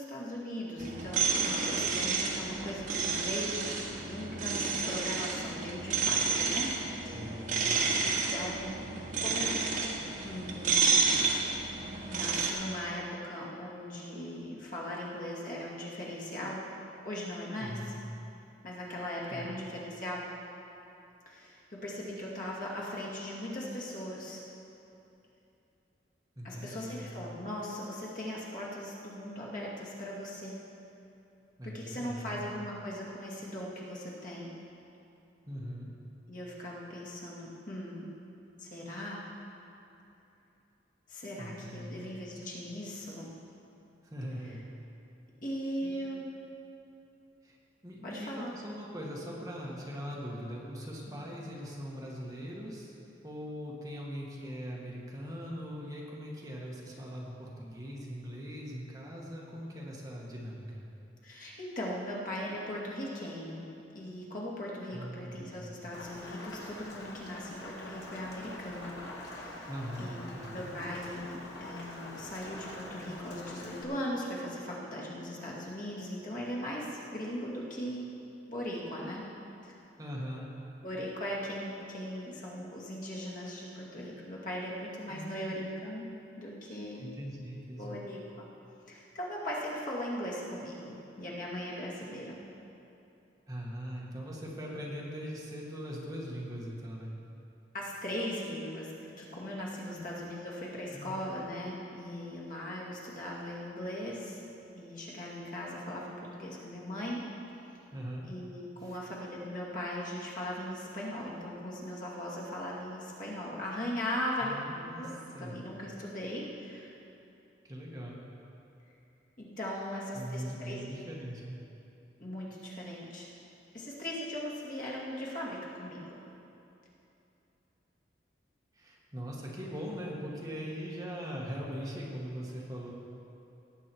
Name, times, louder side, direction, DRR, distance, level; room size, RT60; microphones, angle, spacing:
voice 1, 0.0-6.7 7.0-7.2 8.0-8.8 9.2-9.7 10.2-11.4 12.1-16.6 17.0-17.8 18.6-20.3 21.3-24.4 26.4-30.6 31.6-34.5 36.3-38.1 38.6-39.2 41.1-43.3 45.4-46.2 48.0-48.5 51.1-51.2 61.2-63.7 63.9-69.0 69.3-69.7 70.0-78.1 78.5-79.2 79.6-79.8 80.8-86.0 86.4-87.0 87.8-88.5 88.9-92.4 97.7-104.4 104.7-107.2 108.2-114.5 115.0-115.1 115.4-116.9 119.4-120.8 122.2-123.3 123.7-126.2, equal, 50° left, -5 dB, 2.3 m, -39 dB
sound 1, 0.8-12.5, right 4 dB, 45° right, 1.3 m, -30 dB
voice 2, 7.0-8.0 17.6-17.9 19.3-19.6 26.4-27.0 31.6-32.3 35.5-35.9 41.4-42.1 44.0-44.6 45.8-46.1 47.4-47.6 47.8-52.9 53.2-60.8 64.9-65.7 69.7-70.8 80.0-80.4 85.1-85.7 87.0-88.0 93.5-97.1 99.9-100.1 100.9-101.1 107.9-108.3 108.8-109.0 114.4-115.6 117.6-118.2 120.1-121.6 128.7-132.9, equal, 20° right, -4 dB, 1.6 m, -41 dB
Rain, 65.9-73.8, left 1 dB, 75° left, 2.1 m, -45 dB
18.0 x 8.4 x 4.6 m, 2.8 s
head